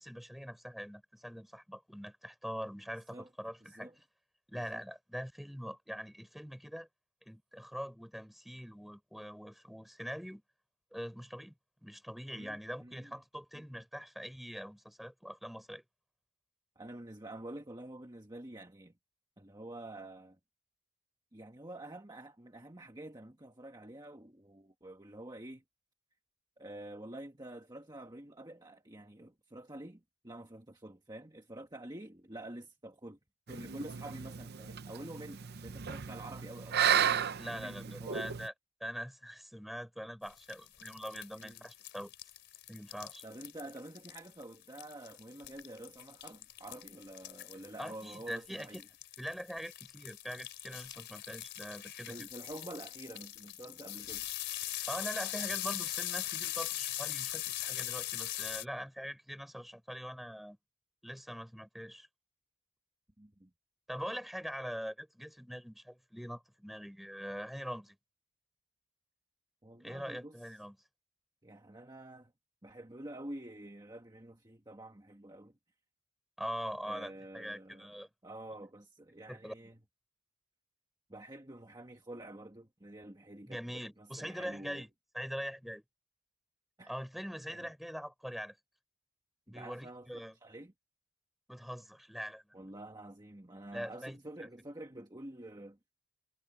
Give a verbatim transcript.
البشرية نفسها إنك تسلّم صاحبك وإنك تحتار مش عارف تاخد بالضبط، قرار في الحاجة، بالضبط، لا، لا، بالضبط. لأ، ده فيلم يعني الفيلم كده إن إخراج وتمثيل و و وف وسيناريو آآ مش طبيعي، مش طبيعي، جميل، يعني ده ممكن جميل، يتحط top ten جميل. مرتاح في أي مسلسلات وأفلام مصرية. أنا بالنسبة أنا باقول لِك والله هو بالنسبة لي يعني اللي هو يعني هو أهم أه من أهم حاجات أنا ممكن أتفرّج عليها و واللي هو إيه، آآ والله أنت اتفرّجت على إبراهيم الأب أ يعني اتفرّجت عليه؟ لأ ما اتفرّجت طب خُد، فاهم؟ اتفرّجت عليه؟ لأ لسه، طب خُد. كل كل أصحابي مثلًا فاهم؟ أولهم أنت، أنت ما اتفرّجتش على العربي أوي أصلًا، لا، لا، لا، ده ده ده ده أنا س سمعته وأنا باعشقه، إبراهيم الأبيض ده ما إمم. ينفعش يتفوّت، ما ينفعش. طب أنت طب أنت في حاجة فوّتّها مهمة كده زي رئيس عمر حرب عربي والّا والّا لأ هو أكيد، هو ده بس في أكيد الوحيد؟ لا، لا، في حاجات كتير، في حاجات كتير أنا لسه ما سمعتهاش، ده ده كده، في ال كده. في الحقبة الأخيرة مش مش شرط قبل كده. آه، لا، لأ، في حاجات برضه still ناس كتير بتقعد ترشحها لي، مش فاكر في حاجة دلوقتي، بس لأ، أنا في حاجات كتير ناس رشحتها لي وأنا لسه ما سمعتهاش. إمم. طب أقول لك حاجة على جات جات في دماغي مش عارف ليه نَط في دماغي، هاني رمزي. إيه والله رأيك في هاني بُص، رمزي؟ يعني أنا باحب له أوي غبي منه فيه طبعًا باحبه أوي. آه، آه، لأ، دي حاجة آآ كده آه، بس يعني باحب محامي خُلع برضه، نادية البحيري كانت جميل، بتمثّل وصعيدي رايح حلو. جاي، صعيدي رايح جاي. آه، الفيلم صعيدي رايح جاي ده عبقري على فكرة، أنت عارف إن أنا بيورّيك ما اتفرّجتش عليه؟ بتهزر، لا، لا، لا، والله العظيم أنا لأ، أصلًا كنت فايتك فاكرك كنت فايتك فاكرك بتقول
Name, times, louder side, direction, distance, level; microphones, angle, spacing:
voice 1, 0.0-3.9 4.5-6.9 7.3-10.4 10.9-11.6 11.8-15.8 37.4-38.5 38.8-42.1 42.7-43.2 47.8-48.7 49.2-52.3 54.9-60.6 61.0-62.1 63.9-68.0 69.8-70.8 76.4-78.1 79.3-79.7 83.5-84.9 85.1-85.8 86.9-88.6 89.5-90.3 91.5-92.5 93.7-94.2, equal, ahead, 5.7 m, -43 dB
voice 2, 3.6-3.9 4.7-4.8 12.3-13.2 13.5-13.6 16.7-18.9 19.4-20.4 21.3-25.6 26.6-33.2 33.5-38.3 41.3-41.6 43.2-48.9 52.1-54.3 63.2-63.5 69.6-70.3 71.4-72.3 72.6-75.5 76.9-79.8 81.1-84.9 86.8-86.9 87.5-87.7 89.5-90.7 92.5-95.8, right 1 dB, 20° right, 1.5 m, -48 dB
sound 1, 33.5-38.5, right 8 dB, 45° right, 0.6 m, -34 dB
sound 2, 40.2-58.6, left 13 dB, 50° left, 4.1 m, -41 dB
head